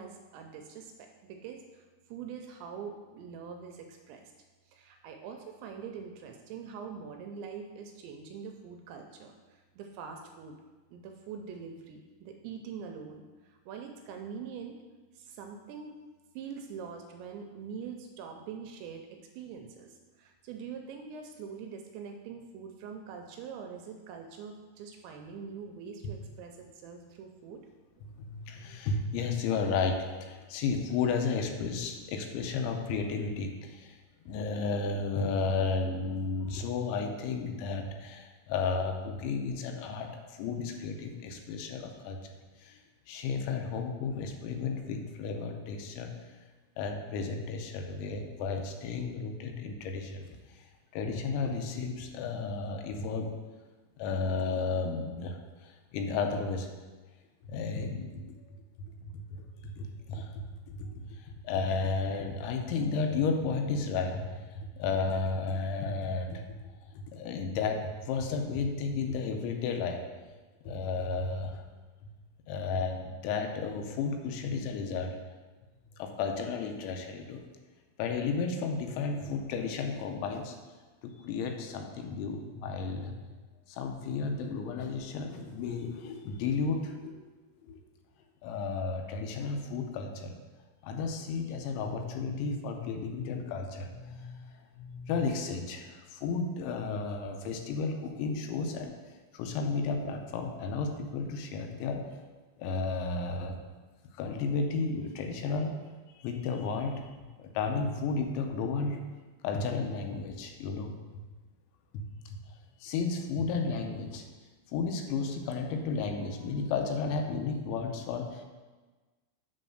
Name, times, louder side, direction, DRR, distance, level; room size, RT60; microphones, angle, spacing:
voice 1, 0.0-4.3 4.7-10.6 10.9-14.8 15.1-15.9 16.4-19.1 19.4-27.6, right 6 dB, 80° right, 4 dB, 2.7 m, -44 dB
voice 2, 28.1-34.0 34.3-42.2 42.6-42.8 43.1-46.2 46.8-50.6 50.9-53.3 54.0-56.7 57.4-58.4 59.0-66.4 66.9-70.0 70.6-71.6 72.5-75.2 76.0-77.4 78.0-80.6 81.0-83.2 83.7-87.1 87.7-87.8 88.4-90.4 90.8-94.4 94.7-98.9 99.3-102.0 102.6-103.6 104.1-105.8 106.2-109.0 109.4-111.2 111.9-112.1 112.8-114.2 114.7-118.5, left 4 dB, 80° left, 4 dB, 3.0 m, -33 dB
7.8 x 4.3 x 6.3 m, 1.3 s
omnidirectional pair, 5.4 m